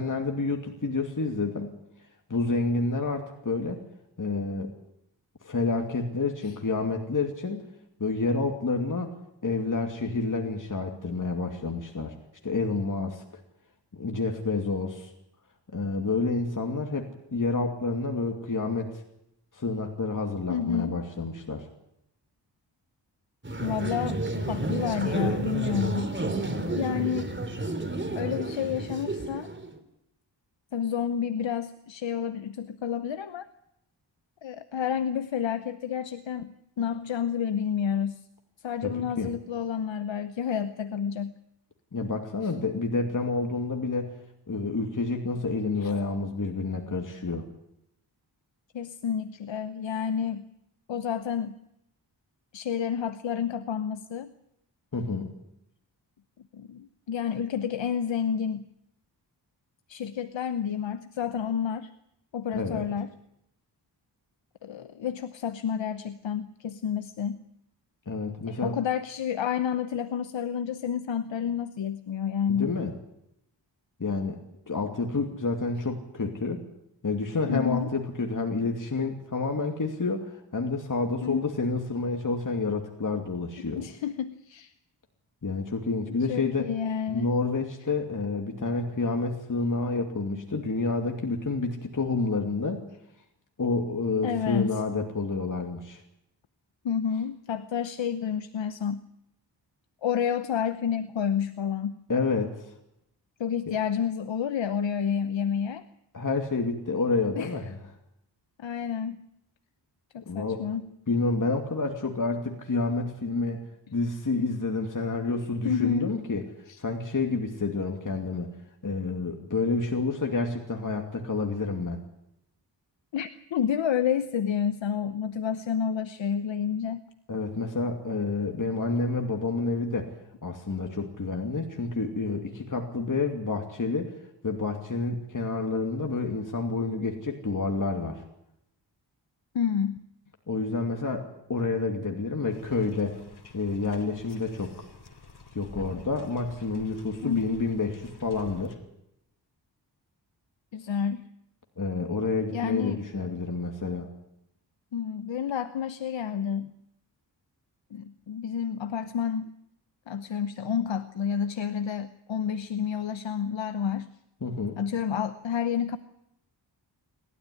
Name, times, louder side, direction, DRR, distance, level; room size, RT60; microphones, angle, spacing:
voice 1, 0.0-1.7 2.3-3.8 4.2-4.7 5.4-7.6 8.0-9.1 9.4-12.1 12.4-13.2 13.9-15.1 15.7-19.0 19.5-21.6 38.8-39.3 41.9-44.1 44.5-47.4 54.9-55.3 62.5-62.9 68.1-68.8 72.5-72.9 74.0-74.4 74.7-76.6 77.0-83.8 85.4-86.7 87.1-92.8 93.6-96.0 102.1-102.6 106.1-107.8 110.2-110.6 111.1-113.6 113.9-116.4 116.8-118.5 118.8-122.0 127.3-130.1 130.4-134.1 134.4-138.2 140.5-143.2 143.5-144.7 145.5-148.8 151.8-154.1 164.4-164.8, left 3 dB, 45° left, 3 dB, 2.6 m, -29 dB
voice 2, 20.5-21.0 23.6-26.1 26.7-27.3 28.2-29.5 30.7-33.5 34.4-38.2 38.6-41.4 45.8-45.9 48.7-50.5 50.9-51.6 52.5-54.3 56.5-58.7 59.9-61.9 62.3-63.1 64.6-67.4 68.5-72.8 77.5-77.9 81.2-81.5 83.6-84.7 86.3-87.3 94.2-94.8 96.8-99.0 100.0-102.0 103.4-105.8 107.4-107.5 108.6-109.2 110.1-110.8 115.6-116.1 116.7-116.8 123.1-127.0 139.5-140.0 147.2-147.4 150.7-151.2 152.5-153.1 154.9-156.7 157.9-159.5 160.1-164.1 164.8-166.0, left 8 dB, 85° left, 11 dB, 1.0 m, -30 dB
sound 1, 23.4-29.8, right 2 dB, 25° right, 3.2 m, -31 dB
sound 2, 142.5-148.8, left 4 dB, 60° left, 2.9 m, -49 dB
27.5 x 13.0 x 9.9 m, 0.80 s
cardioid pair, 60°, 44 cm